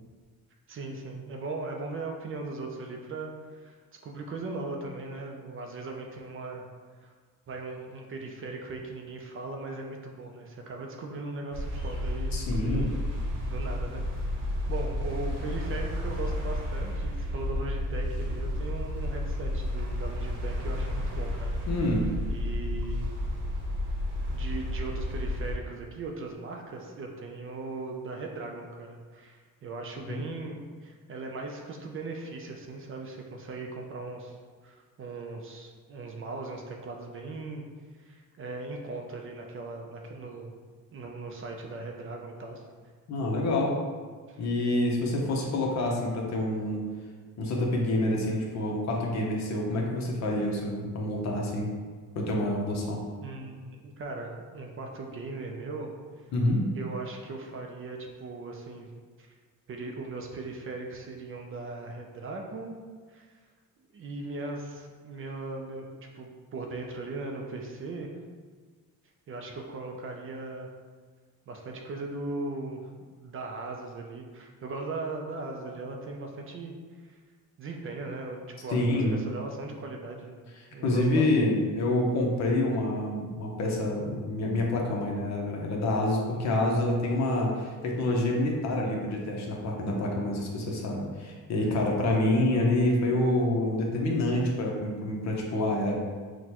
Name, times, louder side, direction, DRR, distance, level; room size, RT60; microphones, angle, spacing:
voice 1, 0.7-3.8 4.0-6.7 7.0-7.1 7.5-13.0 13.5-14.0 14.3-21.5 22.3-23.1 24.3-34.4 34.6-37.7 38.0-40.6 40.9-42.6 44.3-44.4 53.2-56.3 56.7-58.9 59.2-59.3 59.7-62.8 63.1-63.3 63.9-68.1 69.3-70.7 71.5-76.7 77.0-77.2 77.6-80.4 80.7-81.2 91.6-91.9, right 3 dB, 40° right, 2 dB, 0.4 m, -39 dB
sound 1, 11.5-25.5, left 1 dB, 70° right, 1.0 m, -31 dB
voice 2, 12.3-12.9 21.7-22.1 30.1-30.2 43.1-43.8 44.4-46.9 47.4-51.7 52.2-53.0 56.3-56.6 78.7-79.2 80.8-96.0, left 1 dB, 55° left, -1 dB, 0.8 m, -27 dB
6.1 x 2.2 x 2.9 m, 1.5 s
cardioid pair, 155°, 34 cm